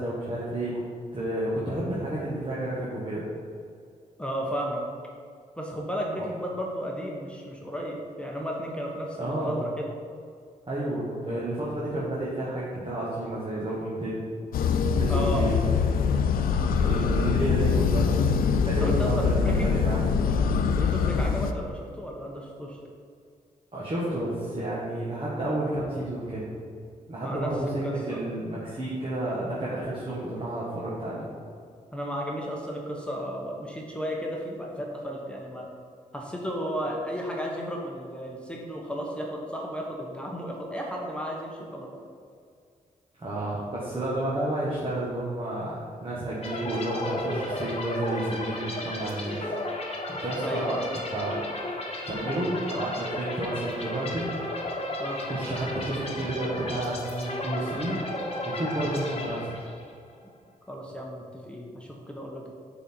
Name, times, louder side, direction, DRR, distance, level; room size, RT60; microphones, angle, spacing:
voice 1, 0.0-3.3 9.2-9.6 10.7-14.2 14.9-15.6 16.8-18.1 18.6-20.1 23.7-26.5 27.1-31.3 43.2-49.4 50.2-50.8 51.1-51.4 52.0-54.3 55.3-58.0 58.4-59.5, right 1 dB, 35° right, -8 dB, 1.6 m, -31 dB
voice 2, 4.2-4.8 5.6-9.9 15.1-15.5 16.5-16.9 18.8-19.8 20.7-22.8 27.2-27.5 27.8-28.2 31.9-35.7 36.1-41.9 50.4-50.9 55.0-55.2 60.7-62.5, equal, 5° left, -2 dB, 1.1 m, -33 dB
sound 1, 14.5-21.5, left 6 dB, 85° left, 0.4 m, -24 dB
sound 2, 46.4-60.0, left 1 dB, 45° left, 1.2 m, -34 dB
6.8 x 4.1 x 4.5 m, 2.3 s
cardioid pair, 65°, 15 cm